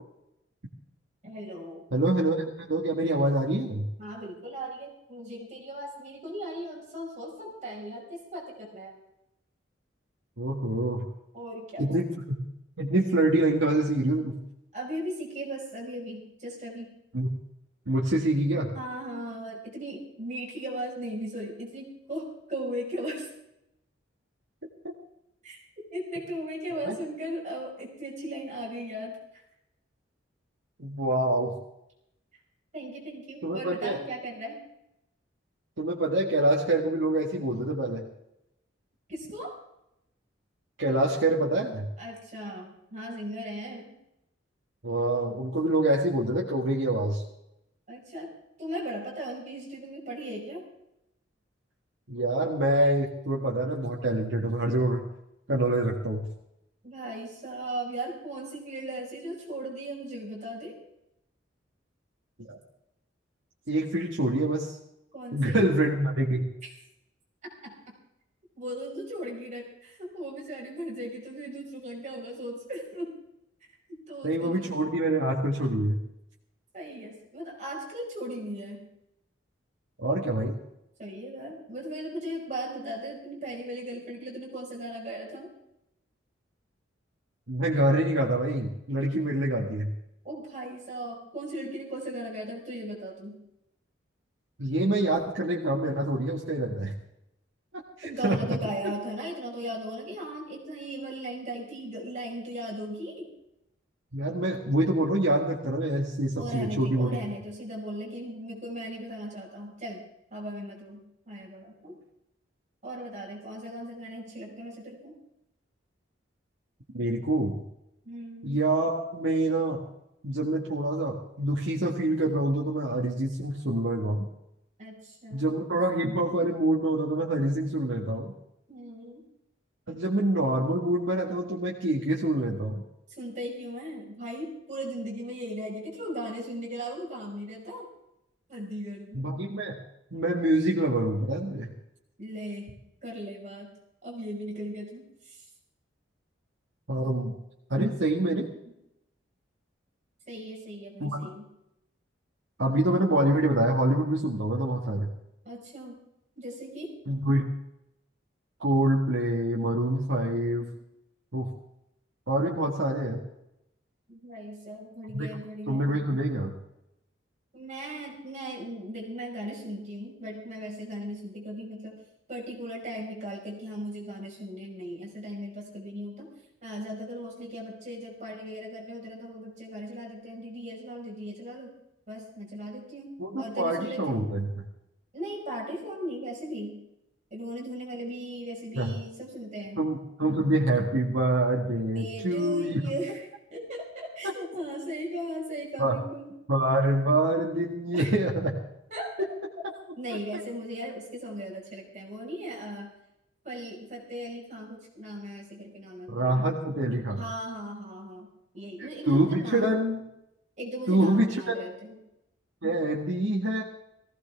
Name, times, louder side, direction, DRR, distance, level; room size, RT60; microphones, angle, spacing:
voice 1, 1.2-1.9 4.0-9.0 11.3-11.8 14.7-16.9 18.6-23.3 25.4-25.6 25.9-29.4 32.7-34.6 39.1-39.6 42.0-44.0 47.9-48.3 48.6-50.6 56.8-60.8 65.1-65.7 66.6-66.7 67.6-67.7 68.6-73.1 73.9-74.7 76.7-78.9 81.0-85.5 90.2-93.4 98.0-103.3 106.4-110.0 110.3-112.0 112.8-115.2 118.0-118.6 124.8-125.7 128.7-129.2 133.1-137.9 138.5-139.3 142.2-143.7 144.0-145.5 150.3-151.5 155.4-156.0 156.4-157.0 164.1-166.0 167.5-172.0 172.3-176.3 176.6-181.7 182.1-183.1 183.4-184.3 185.1-186.8 187.3-189.8 191.9-196.3 197.9-198.1 198.9-199.1 200.0-202.9 203.4-206.5 207.2-209.7 210.6-212.0, right 1 dB, 40° right, -2 dB, 5.4 m, -37 dB
voice 2, 1.9-3.9 10.4-11.1 11.8-12.1 12.8-14.4 17.1-17.3 17.9-18.7 26.8-26.9 30.8-31.5 33.4-34.0 35.8-38.0 40.8-41.9 44.8-47.2 52.1-55.0 55.5-56.3 62.4-62.6 63.7-64.8 65.3-66.5 74.2-76.0 80.0-80.6 87.5-89.9 94.6-96.9 98.0-98.6 104.1-107.2 116.9-117.5 118.4-119.8 120.2-124.3 125.3-128.3 129.9-132.8 139.1-139.8 140.1-141.7 146.9-147.3 147.7-148.5 151.0-151.2 152.6-155.1 157.1-157.4 158.6-160.7 161.3-161.5 162.3-163.2 165.1-165.4 165.7-166.5 183.2-184.5 188.8-188.9 189.8-192.8 195.8-196.0 196.5-198.5 206.1-207.2 208.8-210.0 210.9-211.6 212.6-213.6, right 1 dB, 85° right, -2 dB, 1.8 m, -26 dB
19.0 x 16.0 x 3.5 m, 0.82 s
head